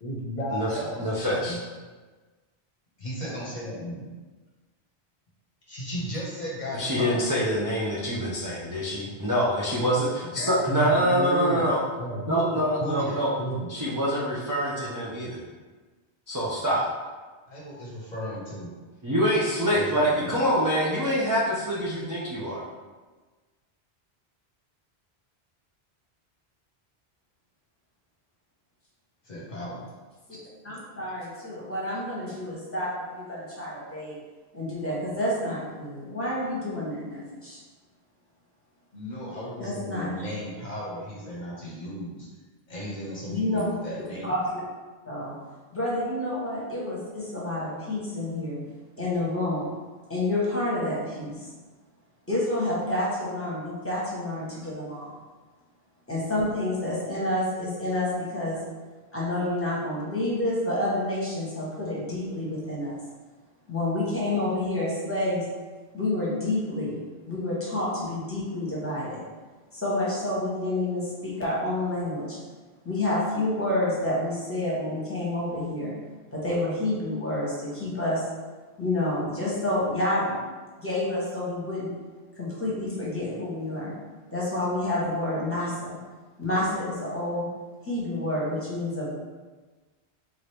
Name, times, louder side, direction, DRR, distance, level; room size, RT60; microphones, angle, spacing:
voice 1, 0.0-1.6 3.0-4.1 5.7-7.2 10.3-11.7 12.0-13.7 17.5-18.7 19.7-20.4 29.2-29.8 38.9-42.3 42.7-44.3, equal, 45° left, -6 dB, 0.9 m, -34 dB
voice 2, 1.0-1.6 6.7-11.8 12.3-13.3 13.7-15.4 16.3-16.9 19.0-22.6, equal, 30° right, -7 dB, 0.4 m, -25 dB
voice 3, 30.6-34.1 34.5-37.6 39.6-40.1 43.3-43.6 44.3-44.6 45.0-45.3 45.7-48.6 49.0-49.7 50.1-51.5 52.3-55.1 56.1-58.6 59.1-63.0 63.7-65.4 65.9-67.0 67.3-69.2 69.7-72.4 72.8-75.9 76.3-78.3 78.8-80.4 80.8-81.9 82.4-83.9 84.3-86.0 86.4-87.5 87.8-89.1, left 1 dB, 15° left, -7 dB, 1.1 m, -29 dB
3.7 x 2.8 x 3.3 m, 1.3 s
omnidirectional pair, 1.1 m